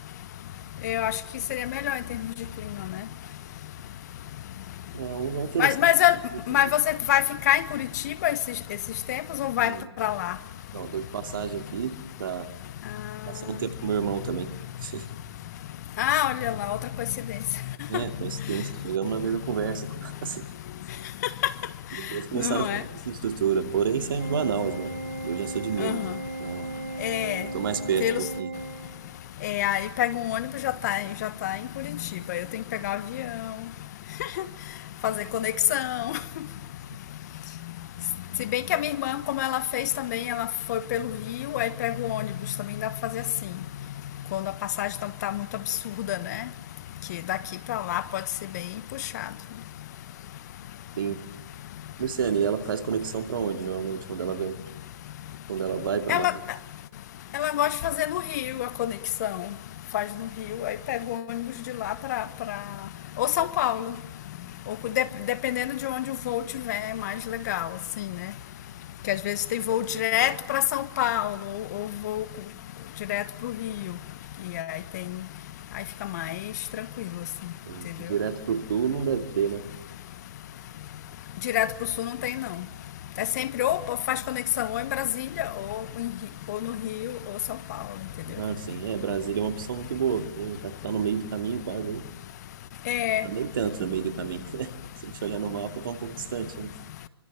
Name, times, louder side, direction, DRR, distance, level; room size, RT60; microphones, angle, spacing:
voice 1, 0.0-23.3 25.1-27.7 28.0-52.0 53.8-78.2 79.9-89.0 89.9-90.0 90.6-91.0 91.6-93.5 94.2-97.1, left 12 dB, 45° left, 16 dB, 1.4 m, -30 dB
voice 2, 4.9-5.7 9.6-9.9 10.7-12.5 13.3-15.1 17.9-20.5 21.9-24.9 25.2-26.0 26.4-26.9 27.4-28.5 51.0-51.2 52.0-54.6 55.5-56.3 77.7-79.7 88.3-92.1 93.2-94.7 95.0-96.7, right 7 dB, 60° right, 8 dB, 2.6 m, -30 dB
Organ, 24.2-29.3, right 2 dB, 80° right, 6.8 m, -36 dB
25.0 x 24.5 x 8.8 m, 0.85 s
hypercardioid pair, 130°, 12 cm